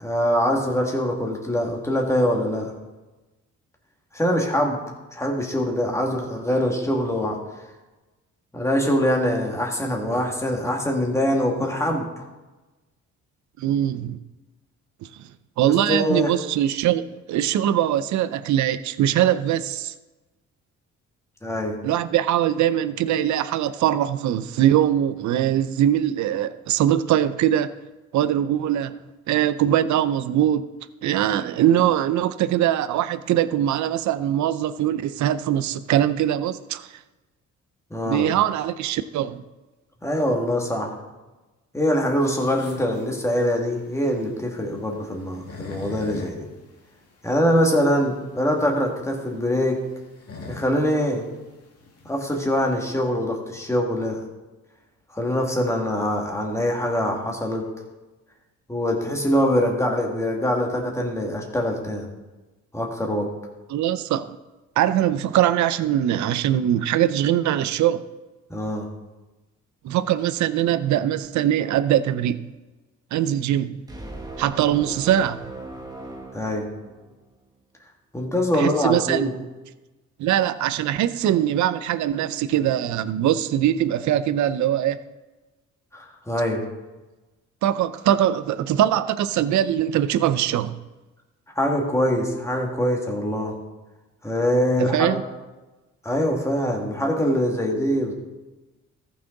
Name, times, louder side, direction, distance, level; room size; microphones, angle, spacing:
voice 1, 0.0-2.7 4.1-4.8 5.1-7.4 8.5-12.2 15.6-16.3 21.4-21.8 37.9-38.3 40.0-41.0 41.7-46.5 47.2-49.9 50.5-51.2 52.1-54.2 55.1-57.7 58.7-62.1 62.7-63.3 68.5-68.9 76.3-76.7 78.1-79.3 85.9-86.6 91.6-93.6 94.2-95.2 96.0-98.1, equal, 10° left, 2.1 m, -23 dB
voice 2, 13.6-14.2 15.6-19.9 21.8-27.7 28.1-28.9 29.3-30.7 31.0-36.9 38.1-39.4 63.7-64.4 64.8-68.0 69.8-72.4 73.1-73.8 74.4-75.4 78.5-79.3 80.2-85.0 87.6-90.7 94.8-95.2, right 11 dB, 70° right, 0.6 m, -22 dB
sound 1, 42.2-53.0, left 4 dB, 50° left, 2.0 m, -43 dB
Angry Boat - Epic Movie Horn, 73.9-77.4, right 2 dB, 10° right, 1.4 m, -38 dB
14.5 x 6.3 x 3.9 m
cardioid pair, 90°, 30 cm